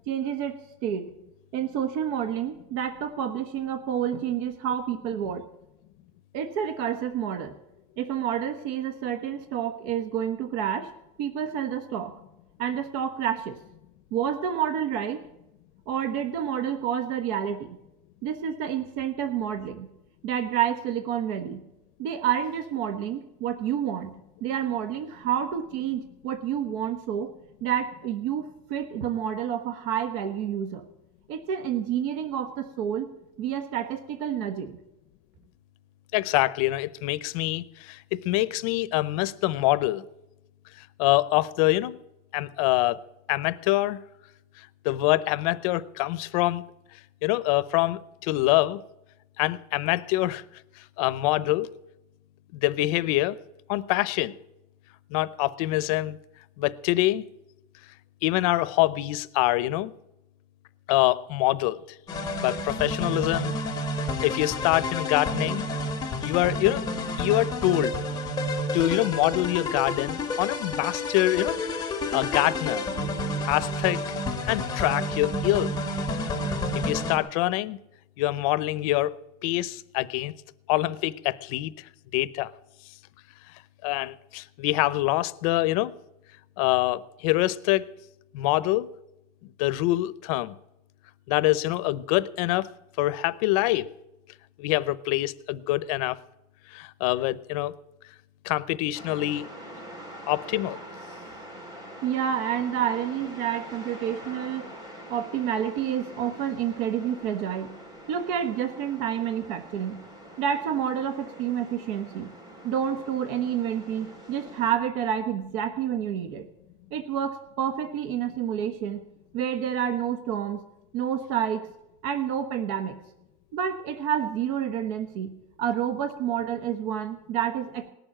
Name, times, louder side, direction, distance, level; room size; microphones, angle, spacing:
voice 1, 0.1-1.1 1.5-5.5 6.3-7.5 8.0-10.9 11.2-12.1 12.6-13.6 14.1-15.2 15.9-17.8 18.2-19.9 20.2-21.6 22.0-24.1 24.4-27.3 27.6-30.9 31.3-33.1 33.4-34.8 102.0-104.7 105.1-107.7 108.1-110.0 110.4-112.3 112.6-116.5 116.9-119.0 119.3-120.6 120.9-121.7 122.0-123.0 123.5-125.3 125.6-127.9, right 9 dB, 70° right, 1.2 m, -29 dB
voice 2, 36.1-38.0 38.2-40.0 41.0-42.0 42.3-43.0 43.3-44.0 44.8-46.6 47.2-48.8 49.4-50.4 51.0-51.7 52.5-53.4 53.7-54.3 55.1-56.2 56.6-57.2 58.2-59.9 60.9-61.8 62.4-63.5 64.2-65.6 66.2-66.8 67.2-68.0 68.7-71.6 72.1-72.9 73.4-74.0 74.4-75.7 76.7-77.8 78.2-79.2 79.4-80.3 80.7-81.7 82.1-82.5 83.8-85.9 86.6-87.9 88.3-88.9 89.6-90.5 91.3-92.7 93.0-93.9 94.6-96.2 96.7-97.7 98.4-99.4 100.3-100.8, left 17 dB, 85° left, 0.7 m, -25 dB
sound 1, 62.1-77.2, left 1 dB, 20° left, 2.3 m, -30 dB
sound 2, 98.9-114.8, right 1 dB, 20° right, 2.6 m, -45 dB
18.5 x 7.0 x 8.8 m
cardioid pair, 155°, 18 cm